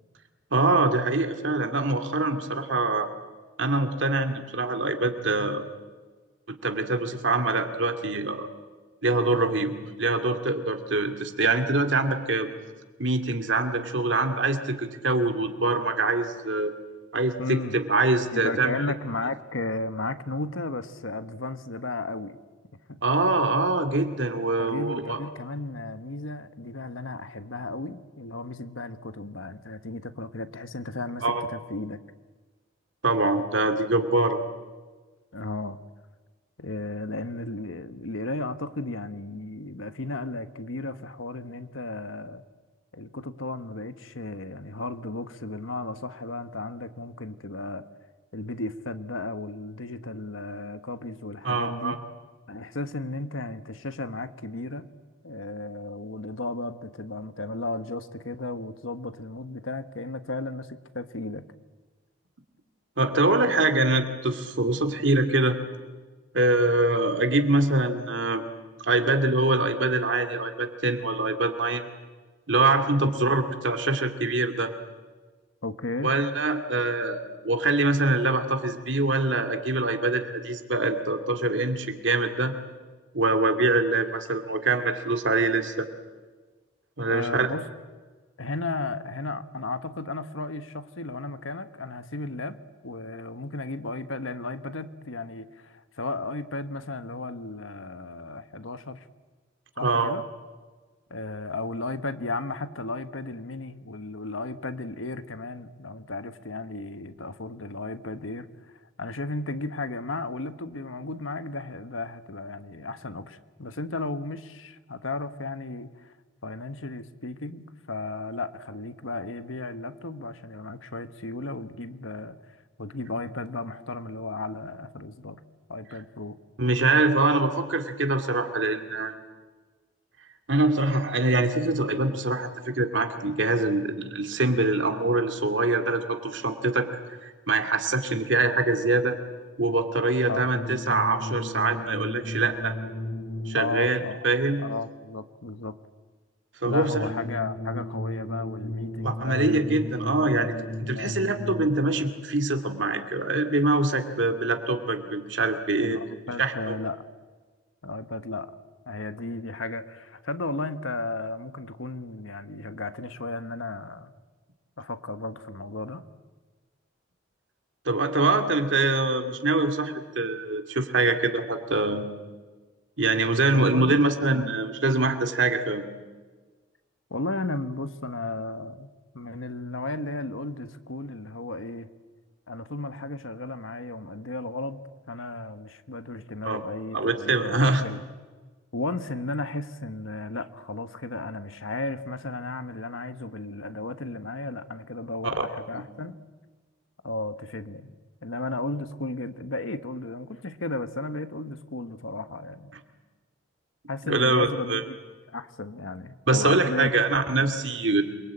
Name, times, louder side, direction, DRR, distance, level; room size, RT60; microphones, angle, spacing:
voice 1, 0.5-3.1 3.6-5.7 6.5-8.5 9.0-9.7 10.0-12.5 13.0-16.7 17.1-18.8 23.0-25.2 31.2-31.4 33.0-34.4 51.4-52.0 63.0-65.6 66.3-68.4 68.8-71.8 72.5-74.7 76.0-82.5 83.1-85.9 87.0-87.5 99.8-100.1 126.6-129.2 130.5-136.9 137.2-139.2 139.6-142.7 143.5-144.0 144.2-144.6 146.6-147.1 149.0-150.5 150.9-156.0 156.4-156.8 167.9-172.1 173.0-175.8 186.4-186.6 186.9-187.8 195.7-195.8 204.0-204.8 206.3-208.0, right 2 dB, 70° right, 7 dB, 2.4 m, -24 dB
voice 2, 17.4-17.8 18.3-22.4 22.9-23.0 24.6-32.0 35.3-35.8 36.6-42.4 42.9-47.8 48.3-52.0 52.5-54.9 55.2-61.5 73.0-73.1 75.6-76.2 87.1-87.7 88.4-92.6 92.8-99.0 99.8-100.2 101.1-108.5 109.0-116.1 116.4-122.4 122.8-125.4 125.7-126.4 140.3-140.5 143.5-144.2 144.6-145.7 146.6-149.8 150.9-151.1 155.8-157.0 157.8-158.5 158.9-164.1 164.8-166.0 173.5-174.6 177.1-181.9 182.5-188.0 188.7-196.2 197.0-197.9 198.2-202.7 203.9-205.0 205.3-207.0 207.4-207.5, left 2 dB, 90° left, 11 dB, 1.3 m, -34 dB
sound 1, 140.5-143.9 146.9-151.9, left 1 dB, 50° left, 4.6 m, -35 dB
28.0 x 23.0 x 8.8 m, 1.3 s
head